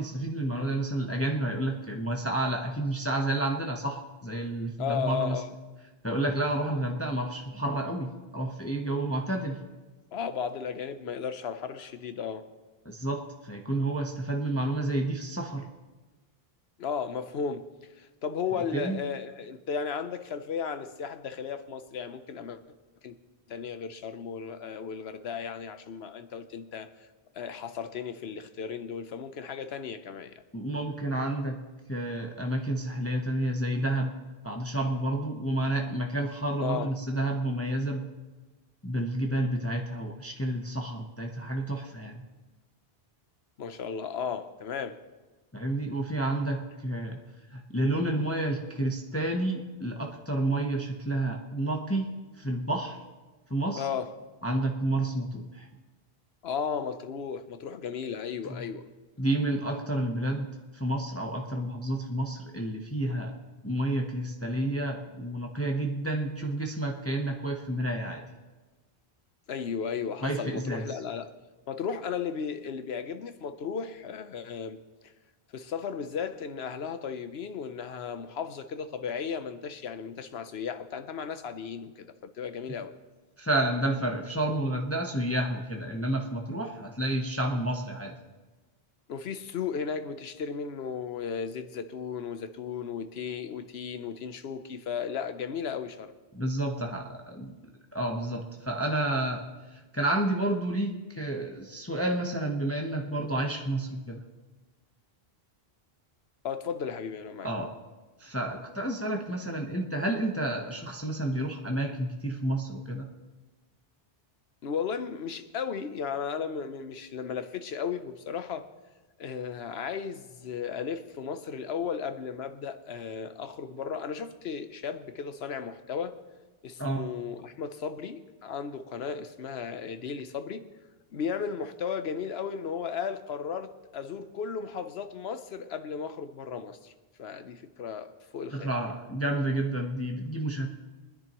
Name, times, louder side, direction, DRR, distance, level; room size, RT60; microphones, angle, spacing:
voice 1, 0.0-5.4 6.0-9.6 12.8-15.6 18.7-19.0 30.5-31.6 31.9-34.1 34.4-38.0 38.8-42.2 45.5-47.2 47.5-52.1 52.4-53.0 53.5-53.9 54.4-55.7 58.5-58.6 59.2-60.5 60.7-63.3 63.6-68.2 70.2-70.9 83.4-88.1 96.3-97.5 97.9-99.4 99.7-104.2 107.4-107.7 108.2-113.1 126.8-127.1 138.5-140.7, right 1 dB, 15° left, 2 dB, 0.9 m, -30 dB
voice 2, 4.8-5.5 10.1-12.4 16.8-17.6 17.9-22.6 23.0-23.1 23.5-26.9 27.3-30.3 36.6-36.9 43.6-45.0 53.8-54.1 56.4-58.9 69.5-71.3 71.7-74.8 75.5-82.9 89.1-96.1 106.4-107.5 114.6-118.7 119.2-126.2 126.6-130.6 131.1-136.9 137.2-138.7, left 6 dB, 80° left, 10 dB, 1.0 m, -35 dB
23.5 x 10.0 x 3.0 m, 1.2 s
omnidirectional pair, 1.0 m